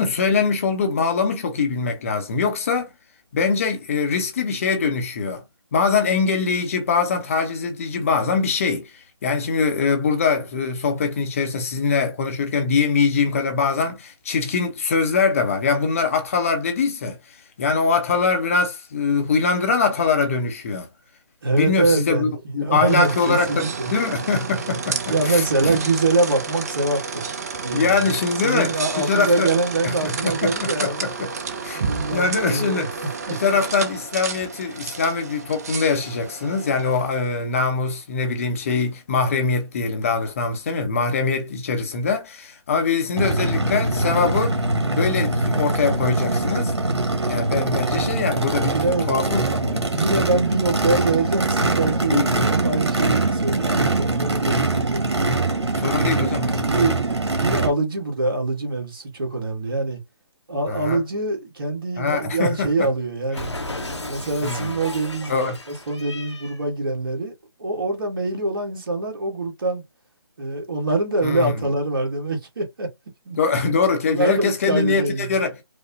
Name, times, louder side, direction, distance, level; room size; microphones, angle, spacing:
voice 1, 0.0-2.9 3.3-5.4 5.7-17.2 17.6-20.9 21.6-25.0 25.2-25.8 27.7-29.5 29.8-31.3 31.6-31.8 32.1-32.9 33.3-46.7 47.3-49.9 52.1-52.6 55.7-56.6 60.7-61.0 62.0-62.9 64.4-64.8 65.3-65.6 71.2-71.6 73.4-75.5, left 4 dB, 30° left, 0.8 m, -23 dB
voice 2, 21.4-23.9 25.1-27.3 27.6-28.0 28.4-31.0 31.8-32.9 33.3-33.4 47.5-47.8 48.7-49.2 49.9-55.4 56.5-60.0 60.5-63.5 64.1-65.3 65.7-67.3 67.6-69.8 70.4-72.9 73.3-73.4 74.1-75.3, right 2 dB, 50° right, 1.9 m, -24 dB
sound 1, 22.9-37.3, right 5 dB, 35° right, 0.6 m, -31 dB
Race car auto racing / Idling / Accelerating revving vroom, 43.2-57.7, right 2 dB, 75° right, 1.5 m, -22 dB
Cat, 63.3-66.6, left 2 dB, 85° left, 1.1 m, -34 dB
5.0 x 2.2 x 2.7 m
figure-of-eight pair, 150°, 14 cm